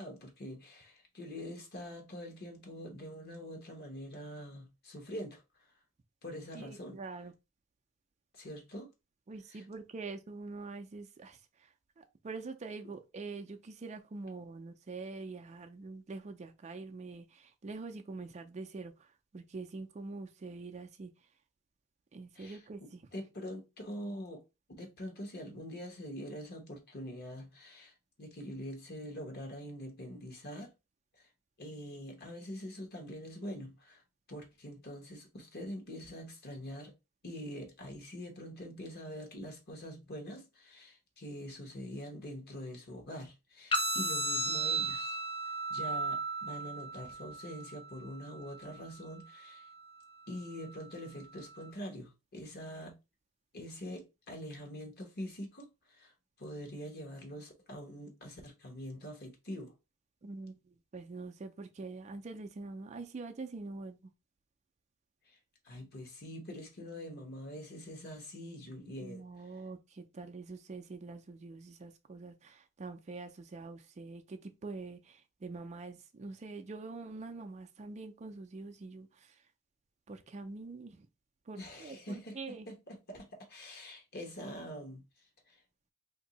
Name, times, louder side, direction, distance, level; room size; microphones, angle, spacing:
voice 1, 0.0-5.4 6.2-7.0 8.3-8.9 9.5-9.6 22.3-24.4 24.8-30.7 31.1-31.3 31.6-34.0 34.3-36.9 37.2-45.2 45.7-49.7 50.3-53.0 53.5-59.7 65.2-65.4 65.6-69.6 81.6-85.6, equal, 45° left, 1.1 m, -45 dB
voice 2, 6.5-7.3 9.3-11.4 12.0-21.1 22.1-23.0 60.2-60.5 60.9-64.0 69.0-79.4 80.1-81.1 81.5-82.7, right 3 dB, 30° right, 0.4 m, -45 dB
sound 1, 43.7-51.7, right 2 dB, 25° left, 0.5 m, -37 dB
2.8 x 2.6 x 4.0 m
head